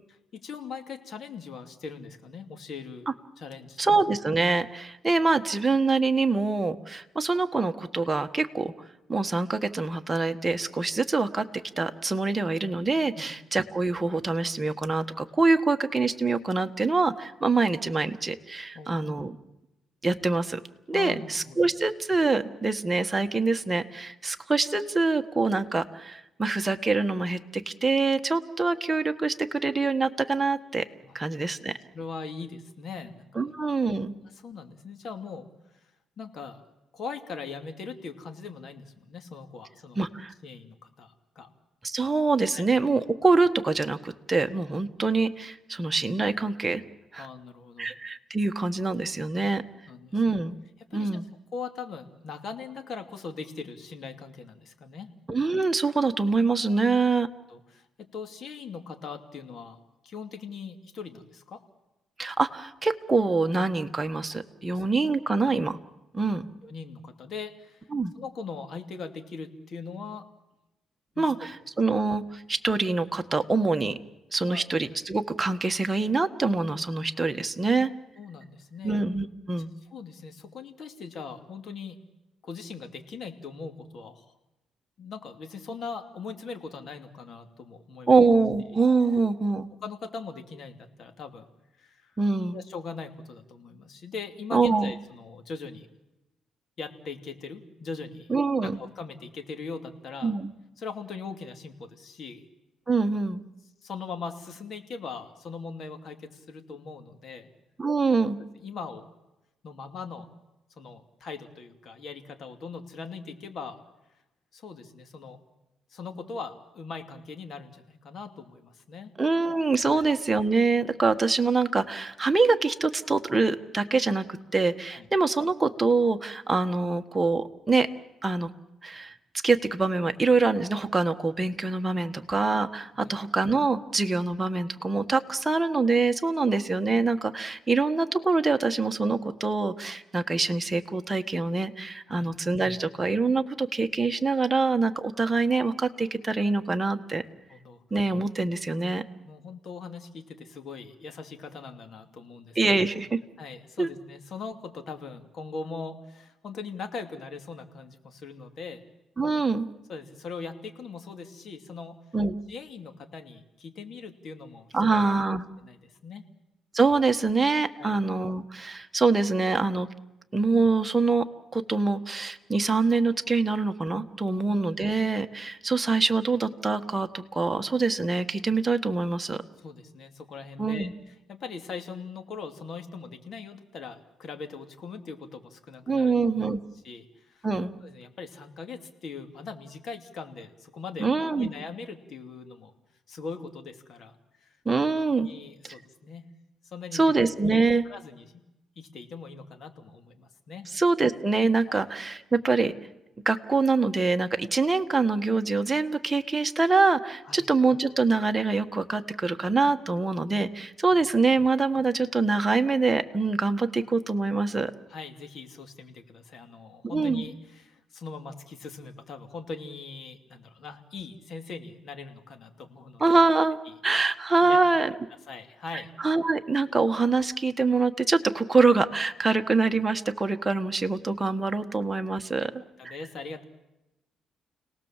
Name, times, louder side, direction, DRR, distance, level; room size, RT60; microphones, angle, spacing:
voice 1, 0.3-3.1 3.4-3.8 13.2-13.4 18.7-19.0 20.9-21.7 31.0-31.1 31.9-33.5 34.4-35.5 36.2-36.6 36.9-40.0 40.4-41.5 42.5-42.6 47.2-47.9 49.9-50.1 50.9-51.2 51.5-55.1 56.7-56.8 57.5-59.8 60.0-61.6 64.6-64.8 65.4-65.5 66.6-67.8 68.2-70.2 71.2-71.5 74.5-74.7 78.2-79.0 79.9-82.0 82.4-84.3 85.0-88.2 88.7-88.8 89.8-91.4 91.8-92.1 92.5-95.9 96.8-98.3 98.6-100.3 100.8-102.4 103.8-107.5 108.6-109.1 109.6-110.3 110.8-113.8 114.5-115.4 115.9-119.1 119.9-120.0 124.9-125.1 133.0-133.1 142.1-142.3 147.5-147.8 149.2-152.6 152.9-153.0 153.4-158.8 159.2-159.4 159.9-162.0 162.5-164.9 165.6-166.2 167.8-168.0 174.3-174.4 179.6-180.9 181.3-186.1 186.8-187.5 187.8-191.1 191.3-192.7 193.1-194.5 195.2-196.3 196.6-198.4 198.8-200.7 201.7-201.8 207.3-207.4 214.9-223.1 223.7-223.8 224.4-224.6 225.3-225.9 232.4-232.5 232.8-233.4, left 5 dB, 60° left, 6 dB, 2.7 m, -40 dB
voice 2, 3.8-8.7 9.1-11.4 11.8-19.4 20.0-20.6 20.9-27.4 27.7-30.8 31.1-31.8 33.3-34.1 40.0-40.3 41.8-46.8 47.1-47.3 47.8-49.6 50.1-50.5 50.9-51.2 55.3-57.3 62.2-65.8 66.1-66.5 67.9-68.1 71.2-74.0 74.3-77.9 78.8-79.7 88.1-89.7 92.2-92.6 94.5-94.9 98.3-98.8 100.2-100.5 102.9-103.4 107.8-108.4 119.2-127.9 128.2-128.5 128.8-129.1 129.4-147.2 147.9-149.0 152.5-153.2 153.8-153.9 159.2-159.7 162.1-162.4 164.7-165.5 166.7-169.9 170.3-171.2 171.5-179.4 180.6-180.9 185.9-186.6 187.4-187.7 191.0-191.5 194.6-195.3 196.9-197.8 200.7-202.7 203.2-214.7 216.9-217.3 223.0-224.9 226.0-232.5 232.8-233.0, right 3 dB, 20° right, 6 dB, 1.6 m, -25 dB
30.0 x 18.5 x 7.5 m, 0.93 s
cardioid pair, 90°, 0 cm